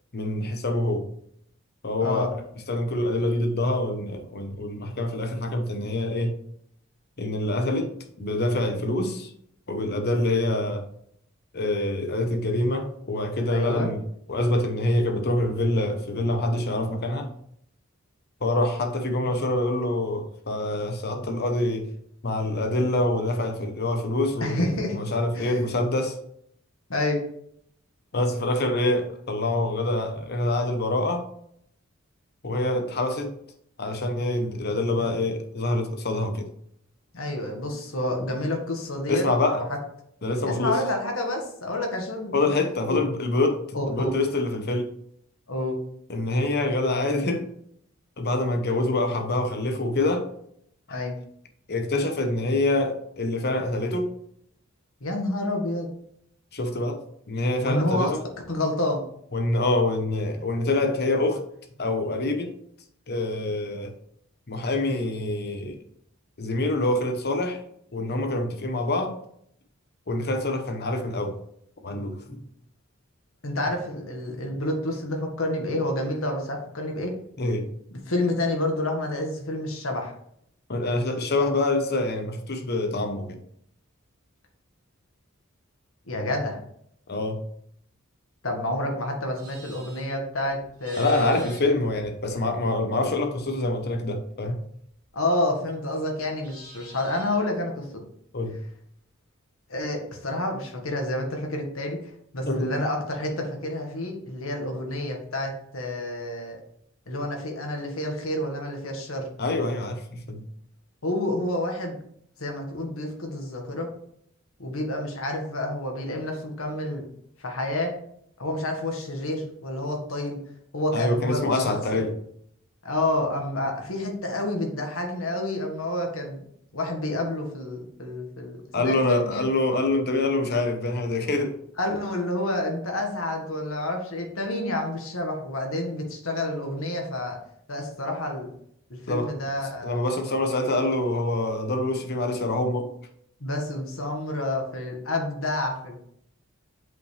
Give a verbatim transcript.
من حسابه هو. فهو اه. استخدم كل الأدلة دي ضدها، وإن- وإن- والمحكمة في الآخر حكمت إن هي إيه، إن اللي قتلت بدافع الفلوس وبالأداة اللي هي آه، أداة الجريمة. وبعد كده لقى ايوه. إن- وأثبت إن هي كانت بتروح الفيلا في فيلا محدش يعرف مكانها. فراح حتى في جملة مشهورة بيقول له فسقطت القاضي مع الأدلة ودفع الف- اللي هو الفلوس و- ومش عارف إيه المسدس. ايوه. بس في الآخر إيه طلعوا غدا غدا عادل براءة، وهي اتحبست علشان إيه الأدلة بقى إيه ظهرت قصادها وكده. ايوه بص، هو جميله القصه اسمع ديت بقى، وحتى. ده لسه ما اسمع اقول لك خلصش. على حاجه بس، اقول لك عشان. فاضل حتة، فاضل قول. البلوت قول البلوت قول تويست اللي في الفيلم. قول. إن هي غدا عادل بعد ما اتجوزوا بقى وحبها وخلفوا وكده، ايوه. اكتشف إن هي اللي فعلا قتلته. يا نهار ابيض. شفت بقى إن هي وان فعلا هو قتلته. كان غلطان. وان اه وان وان طلعت هي اخت او قريبة آه، محامي زميله اللي هو خالد صالح، وان هما كانوا متفقين مع بعض، وان خالد صالح كان عارف من الاول وقالوش. انت عارف ال- ال- البلوت تويست ده فكرني بايه؟ هو جميل ده، بس عارف فكرني بايه؟ ايه؟ فيلم تاني برضو لاحمد عز، فيلم الشبح. أنا الشبح بقى لسه يعني ما شفتوش بطعمه كده. يا جدع. اه. طب ما عمرك ما حتى ما سمعت الاغنيه بتاعت لا انا عارف اه الفيلم يعني، بس ما ما ما اعرفش اقول لك قصته زي ما قلت لك ده، فاهم؟ آه، فهمت قصدك، يعني مش مش ه... انا هقول لك انا قصته. قول. آه، الصراحه مش فاكرها زي ما انت فاكر التاني. بس اللي انا اكتر حته فاكرها فيه اللي هي الاغنيه بتاعت آه، اللي هو انا في انا اللي فيها الخير ولا انا اللي فيها الشر. ايوه ايوه عارف الفيلم. هو هو واحد زي ما تقول بيفقد الذاكره، وبيبقى مش عارف بقى، هو بيلاقي نفسه مكمل في حياة. هو مش عارف هو الشرير ولا هو الطيب. هو ايوه كان كان هو اسمه اسعد الشخص. تقريبا. اه، اما في حتة قوي بتضحكني قوي، اما هو كان واحد بيقابله في ال... في ال... في ال... قال له اثناء انا الفيلم قال يعني. له قال له انت مين؟ قال له مش عارف، باين حاجه زي كده. قال له اللي هو انت اسعد ولا معرفش إيه، انت مين يا عم الشبح؟ وبعدين بتشتغل الاغنية. ف لا الصراحة ال- الفيلم لما ده. لما باسم سمرة ساعتها قال له هو ضرب الوش فيه معلش يا امك. باسم سمرة في ابدع في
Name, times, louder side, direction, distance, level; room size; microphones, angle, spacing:
voice 1, 0.1-1.0 1.8-2.3 2.7-6.3 7.2-7.9 8.2-9.3 9.7-10.8 11.5-14.0 14.3-17.3 18.4-21.9 22.2-26.2 28.1-31.3 32.4-33.3 33.8-36.5 39.1-39.6 40.2-40.8 42.3-43.6 43.9-44.9 46.1-47.4 48.2-50.3 50.9-51.0 51.7-54.1 56.5-58.2 59.3-61.4 61.8-62.5 63.1-63.9 64.5-65.8 66.4-67.6 67.9-69.2 70.1-71.4 71.8-72.4 77.4-77.7 80.7-83.4 87.1-87.4 91.0-94.6 98.3-98.5 102.4-102.7 109.4-110.4 120.9-122.1 128.7-131.6 139.1-139.3 139.8-142.9, left 2 dB, 50° left, 1.0 m, -25 dB
voice 2, 13.5-13.9 24.4-25.0 25.3-25.7 26.9-27.2 37.1-39.3 39.6-39.8 40.4-42.5 42.9-43.0 43.7-44.1 45.5-45.8 50.9-51.1 55.0-55.9 57.6-58.1 58.5-59.0 73.4-77.1 77.9-80.1 86.1-86.6 88.4-91.5 95.1-97.9 99.7-102.0 102.3-106.6 107.1-109.3 111.0-112.0 112.4-113.9 114.6-117.0 117.4-118.0 118.4-120.4 120.7-121.6 122.8-126.4 126.7-129.4 131.8-137.4 137.7-138.5 139.1-140.0 140.3-140.4 143.4-146.0, left 1 dB, 80° left, 1.7 m, -29 dB
Livestock farm animals working animals, 89.1-92.8 93.1-95.7 96.0-97.6, right 4 dB, 40° right, 2.5 m, -49 dB
7.6 x 5.6 x 3.4 m
head